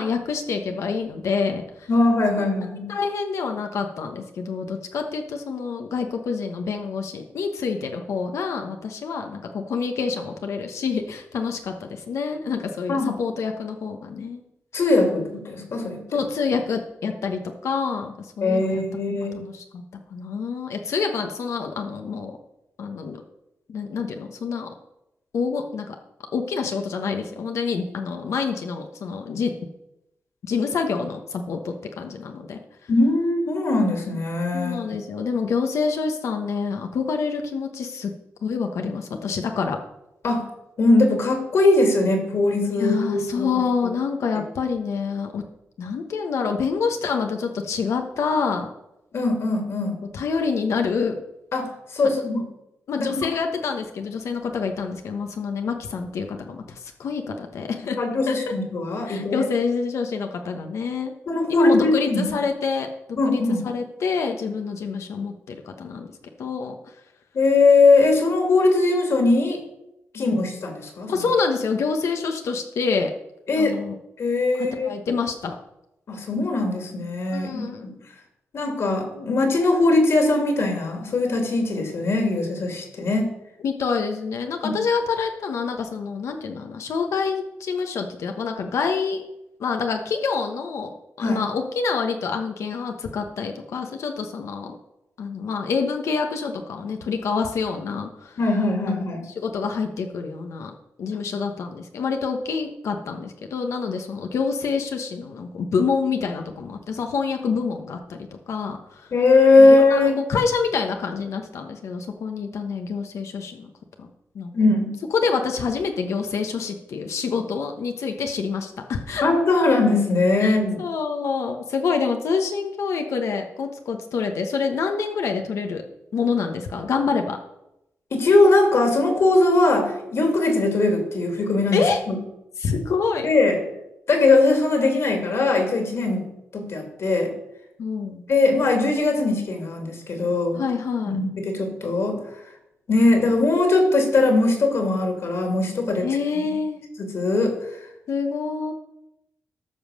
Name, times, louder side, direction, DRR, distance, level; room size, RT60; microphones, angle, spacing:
voice 1, 0.0-1.9 2.5-2.6 2.9-14.4 16.1-18.8 19.3-19.8 20.1-22.4 22.8-23.2 23.7-24.7 25.3-26.0 26.3-29.5 30.4-32.6 34.5-38.1 38.4-39.8 42.7-45.4 45.8-48.7 50.1-51.2 52.0-52.1 52.9-58.0 58.3-58.4 59.1-61.1 61.5-62.9 63.2-66.1 66.4-66.8 70.1-70.4 71.1-73.1 73.6-73.9 74.6-75.5 77.3-77.9 83.6-89.2 89.6-90.9 91.2-94.7 95.2-98.4 99.4-100.7 101.0-108.2 108.5-109.1 109.6-113.7 114.0-114.1 114.3-114.5 115.1-119.2 120.4-125.8 126.1-127.4 131.7-132.0 132.6-133.3 137.8-138.2 140.6-141.2 146.0-146.8 148.1-148.7, left 5 dB, 80° left, 4 dB, 1.1 m, -27 dB
voice 2, 1.9-2.9 12.9-13.1 14.7-16.0 18.4-19.4 32.9-34.9 40.2-40.4 40.8-43.5 43.8-43.9 49.1-50.0 51.5-52.5 52.9-53.3 58.0-59.5 61.3-62.3 63.2-63.7 67.3-69.6 70.1-71.1 73.5-73.8 74.2-74.9 76.1-77.9 78.5-83.3 84.6-84.8 91.2-91.4 98.4-99.2 109.1-110.2 114.5-114.9 119.2-120.8 128.1-131.8 132.1-132.2 133.2-133.6 134.1-136.3 136.5-137.3 138.3-140.7 141.0-142.2 142.9-146.1 146.4-146.5 147.0-147.6, left 2 dB, 65° left, 3 dB, 2.8 m, -20 dB
13.5 x 5.4 x 6.5 m, 0.87 s
cardioid pair, 95°, 5 cm